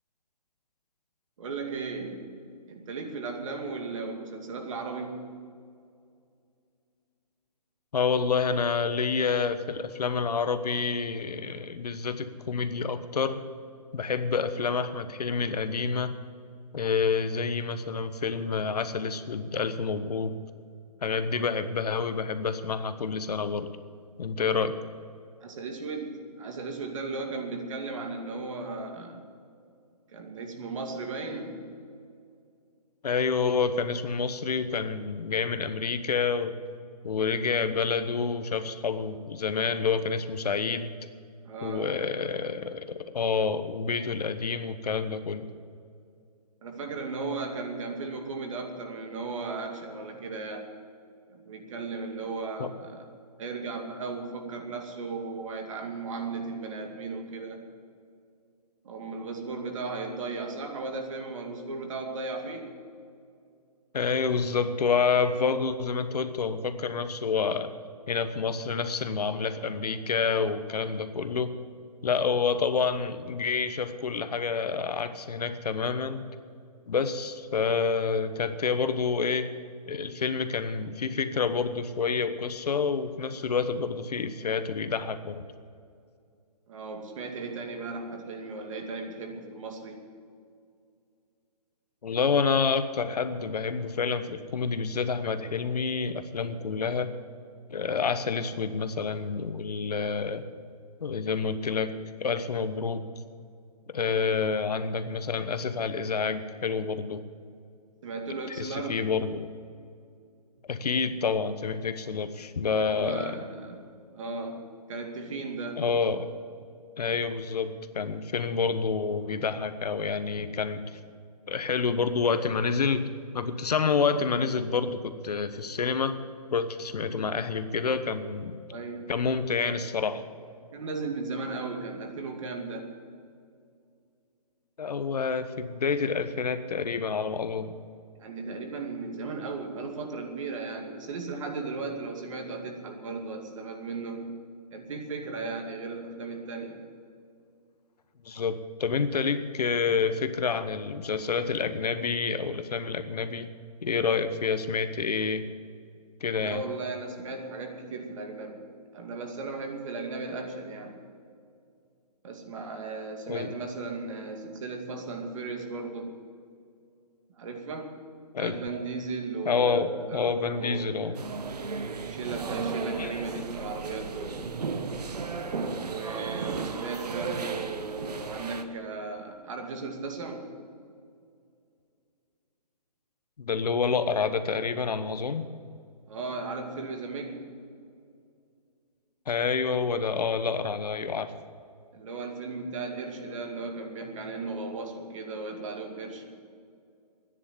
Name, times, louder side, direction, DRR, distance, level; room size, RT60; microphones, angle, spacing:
voice 1, 1.4-2.3 2.7-5.3 21.3-21.6 25.4-29.2 30.1-31.7 41.4-42.0 46.6-50.7 51.3-53.0 53.4-57.6 58.8-62.8 86.7-90.0 104.1-104.3 108.0-109.1 112.8-115.8 128.7-129.1 129.6-129.9 130.7-132.9 138.2-144.3 144.7-146.8 156.4-158.6 158.9-161.0 162.2-166.3 167.3-168.0 168.4-171.2 172.0-174.4 175.8-180.5 186.1-187.6 191.9-196.3, right 3 dB, 50° right, 3 dB, 2.4 m, -36 dB
voice 2, 7.9-13.4 13.9-16.1 16.7-20.4 21.0-23.7 24.2-24.8 33.0-36.6 37.0-40.9 41.6-45.4 52.6-52.7 63.9-67.7 68.1-71.5 72.0-76.3 76.9-79.5 79.9-85.4 92.0-97.1 97.7-100.4 101.0-101.9 102.2-103.0 103.9-107.2 108.5-109.5 110.7-113.4 115.8-116.3 117.0-120.8 121.5-123.1 123.3-126.2 126.5-128.6 129.1-130.2 134.8-137.7 148.2-153.5 153.8-155.4 156.2-156.6 163.3-163.5 168.3-168.6 169.4-171.2 173.0-173.2 183.4-185.5 189.3-191.3, left 5 dB, 75° left, 10 dB, 1.2 m, -28 dB
sound 1, 171.2-178.6, right 4 dB, 75° right, 1.2 m, -34 dB
11.5 x 10.0 x 9.7 m, 2.3 s
hypercardioid pair, 150°, 20 cm